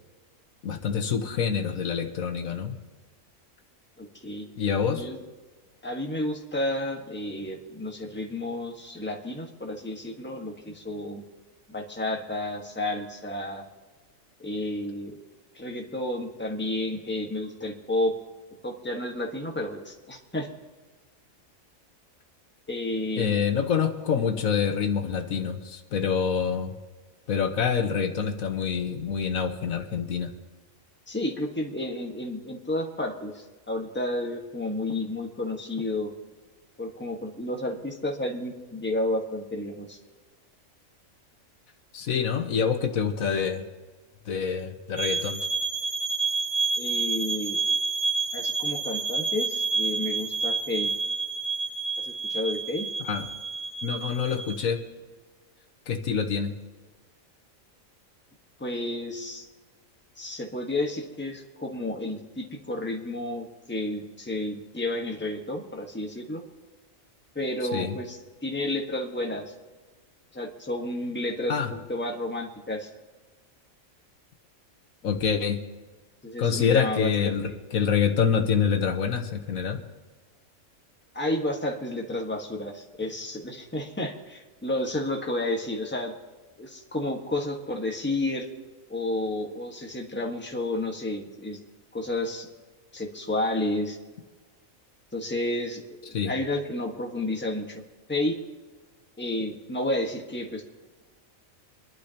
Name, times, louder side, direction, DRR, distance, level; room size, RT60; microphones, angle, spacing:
voice 1, 0.6-2.8 4.6-5.1 23.2-26.7 27.3-30.3 41.9-43.6 44.3-45.4 53.1-53.3 53.8-54.8 55.9-56.5 67.7-68.0 71.5-71.7 75.0-75.6 76.4-79.8 96.1-96.3, left 7 dB, 75° left, 6 dB, 1.5 m, -26 dB
voice 2, 4.0-4.5 4.9-5.2 5.8-11.2 11.7-13.6 14.4-15.1 15.5-18.2 18.6-20.5 22.7-23.4 31.1-36.1 36.8-40.0 46.8-47.6 48.3-50.9 52.0-52.8 58.6-59.5 60.2-66.4 67.3-69.5 70.3-72.9 76.2-77.4 81.1-86.1 86.6-88.5 88.9-91.6 91.9-92.5 92.9-94.0 95.1-95.8 96.3-97.8 98.1-98.4 99.2-100.7, left 1 dB, 10° left, 2 dB, 1.4 m, -31 dB
sound 1, 45.0-54.6, right 4 dB, 70° right, 1.8 m, -29 dB
24.0 x 11.5 x 2.9 m, 1.3 s
omnidirectional pair, 1.4 m